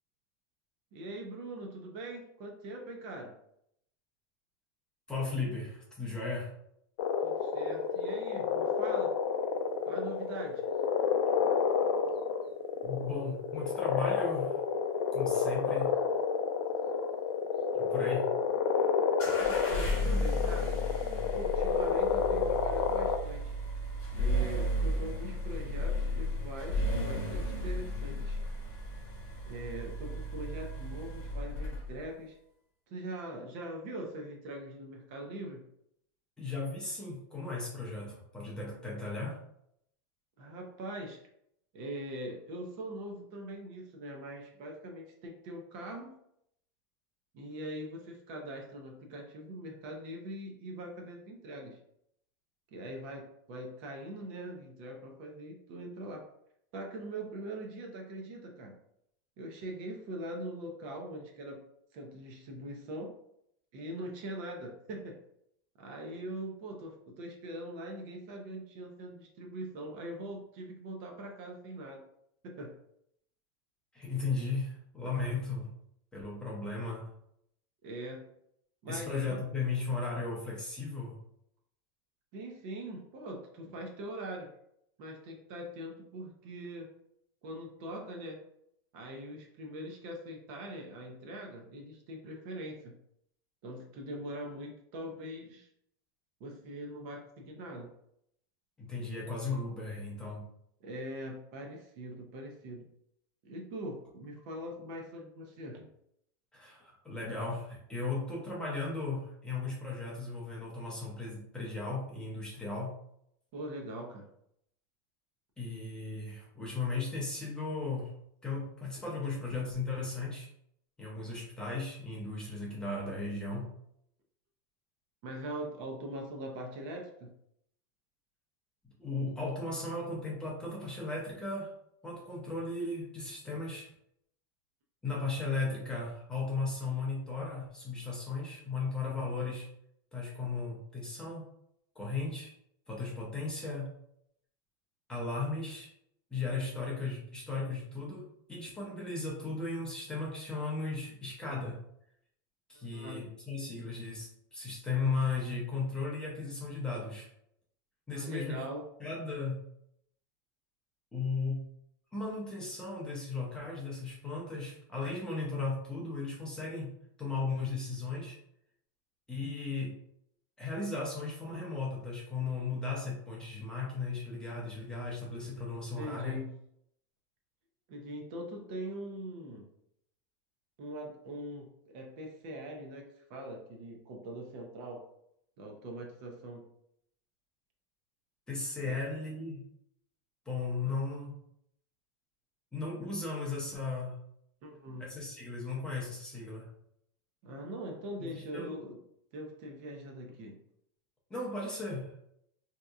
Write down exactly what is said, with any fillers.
E aí, Bruno, tudo bem? Quanto tempo, hein, cara? Fala, Felipe. Tudo jóia? Tudo certo. E aí, me fala, qual é a novidade? Bom, muito trabalho, como sempre, e por aí. Cara, aqui também, cara. Ultimamente eu tenho trabalhado bastante. É, estou com alguns projetos pessoais bastante interessantes. Estou com um projeto novo de fazer entregas. Tu já, já viu essas entregas no Mercado Livre? Já vi sim. Como é esse projeto? Pode de- detalhar? Rapaz, é, eu sou novo também nisso, né? Mas basicamente tem que ter o carro. E aí você se cadastra no aplicativo do Mercado Livre e, e vai fazer as entregas. Que aí vai, vai caindo, né? As entregas para fazer e tu entra lá. Só que no meu primeiro dia, tu acredita, cara? Eu cheguei, fui lá no local onde que era centro de distribuição e não tinha nada. Aí eu, pô, tô, eu tô esperando lá e ninguém sabia onde tinha o centro de distribuição. Aí eu vol- tive que voltar para casa sem nada. Entendi. Lamento pelo problema. É, Esse mas projeto permite um horário flexível? sim, sim, pô, tu faz teu horário. Mas tem que estar atento porque quando toca, né? Aí os primeiros que aceitarem a entrega, eles têm preferência. Então, se tu demorar muito, talvez você não vai conseguir nada. Entendi. É quase um Uber, então. É parecido, parecido. E tu, me fala mais sobre você. Legal. Eu estou trabalhando em alguns projetos envolvendo automação pre- predial e industrial. Pô, legal, cara. E ultimamente tem sido. Tenho participado de alguns projetos interessantes em alguns hospitais e indústrias aqui da, da região. Mas é a au- automação da parte elétrica? O, a automação ela contempla tanto a parte elétrica quanto controle de sistemas. Na parte elétrica, a automação monitora subestações, monitora valores tais como tensão, corrente, fator de potência, alarmes, gera históricos, históricos de tudo e disponibiliza tudo em um sistema que chamamos SCADA, Ah, que são as siglas de Sistema de Controle e Aquisição de Dados. ah, Nesse mesmo legal. SCADA, O manutenção desses locais, dessas plantas, além de monitorar tudo, eles conseguem tomar algumas decisões e realizar ações de forma remota, tais como mudar setpoints de máquinas, ligar, desligar, estabelecer programação horária. Entendi. Entendi. Então tu tem um, um, ad- um é P C L, né, que se fala, aquele computador central da automatização. T C L, bom, não, não usamos essa, Uhum. essas siglas, eu não conheço essa sigla. Ah, não, então Um deixa, sistema. eu devo ter viajado aqui. Não, pode ser.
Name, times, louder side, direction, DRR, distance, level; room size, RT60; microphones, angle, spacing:
voice 1, 0.9-3.4 7.2-9.2 9.8-10.7 19.4-20.9 21.3-23.5 24.1-28.4 29.5-32.4 32.9-35.6 40.4-41.2 41.7-46.2 47.3-51.8 52.7-56.3 56.7-58.8 59.4-61.6 61.9-63.2 63.7-65.2 65.8-72.1 72.4-72.8 77.8-78.3 78.8-79.4 82.3-84.5 85.0-86.9 87.4-88.4 88.9-93.0 93.6-95.7 96.4-97.9 100.8-102.9 103.4-105.9 113.5-114.3 125.2-127.3 152.7-153.2 158.1-158.8 176.0-176.5 177.9-179.7 180.8-185.1 185.6-186.7 188.8-189.0 194.6-195.1 197.4-199.0 199.3-200.6, right 1 dB, 45° right, 2 dB, 0.6 m, -42 dB
voice 2, 5.1-6.5 12.8-14.6 15.1-15.9 17.7-18.3 36.4-39.4 73.9-75.7 76.1-77.0 78.9-81.2 98.8-100.4 106.5-112.9 115.6-118.1 118.4-120.5 121.0-123.7 129.0-131.7 132.0-133.9 135.0-139.7 140.1-141.5 142.0-142.5 142.9-143.9 145.1-145.9 146.3-151.8 152.7-157.3 158.1-158.6 159.0-159.6 161.1-161.7 162.1-166.9 167.2-168.4 169.3-170.0 170.6-176.4 188.5-189.6 190.5-191.3 192.7-194.1 195.0-196.7 198.2-198.8 201.3-202.3, left 3 dB, 5° left, -4 dB, 0.6 m, -36 dB
sound 1, 7.0-23.2, left 6 dB, 70° left, 0.4 m, -30 dB
sound 2, 19.2-32.0, left 1 dB, 25° left, 1.0 m, -34 dB
3.6 x 2.8 x 2.3 m, 0.73 s
supercardioid pair, 165°, 12 cm